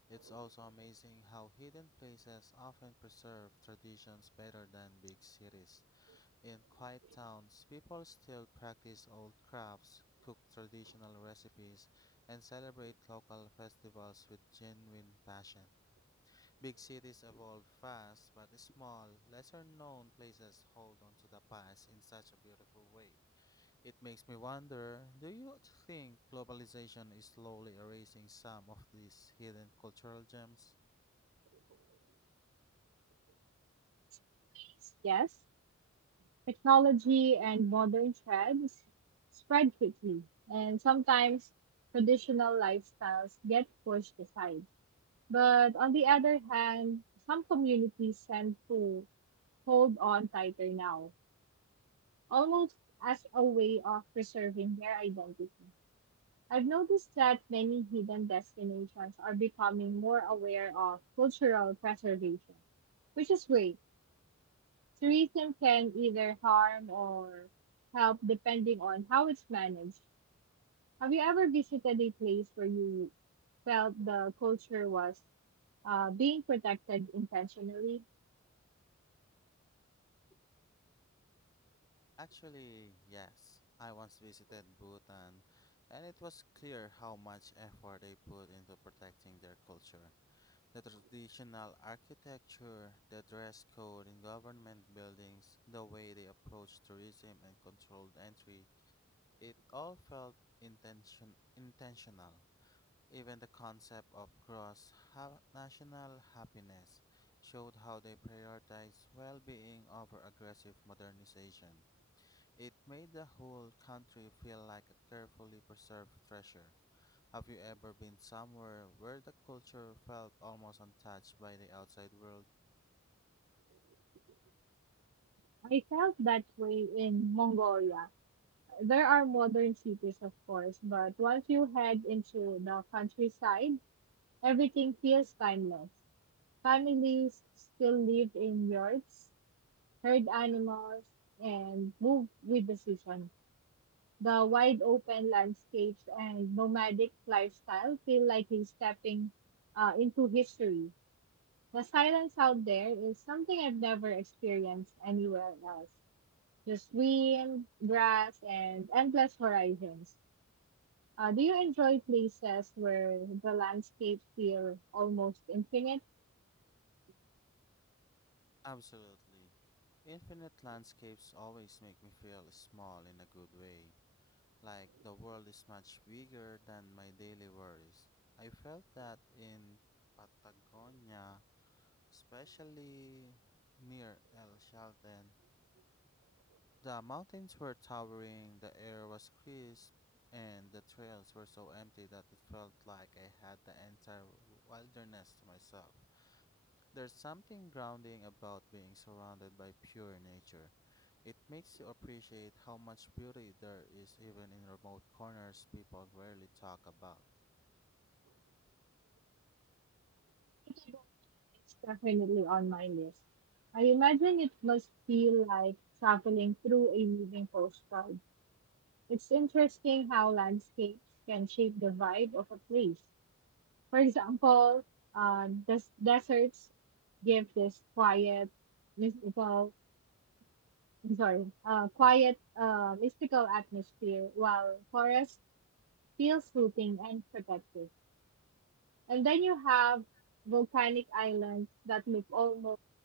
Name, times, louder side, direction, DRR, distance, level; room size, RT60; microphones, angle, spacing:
voice 1, 0.0-15.7 16.3-30.7 82.2-98.7 99.4-100.3 100.6-102.8 103.1-111.8 112.2-114.8 115.1-122.5 168.6-169.5 170.0-173.9 174.2-178.1 178.4-179.8 180.2-183.4 183.8-185.3 186.8-189.9 190.3-196.4 196.9-207.2, left 2 dB, 20° left, 5.1 m, -55 dB
voice 2, 36.5-38.7 39.5-41.4 41.9-44.7 45.3-47.0 47.3-49.1 49.7-51.1 52.3-52.7 53.0-55.7 56.5-62.4 63.2-63.8 65.0-67.5 67.9-69.9 71.0-73.1 73.7-75.1 75.8-78.0 125.6-128.1 128.7-133.8 134.4-135.9 136.6-137.3 137.8-139.0 140.0-141.0 141.4-143.3 144.2-149.3 149.8-150.9 151.7-155.9 156.7-160.1 161.2-166.0 210.9-211.0 211.8-213.1 213.7-214.8 215.1-215.8 216.0-218.2 219.1-221.0 221.3-223.0 223.9-224.8 225.1-226.5 227.2-228.5 229.0-229.7 231.0-235.3 236.2-237.9 239.1-240.0 240.5-242.8, right 7 dB, 85° right, 0.4 m, -31 dB
open air
head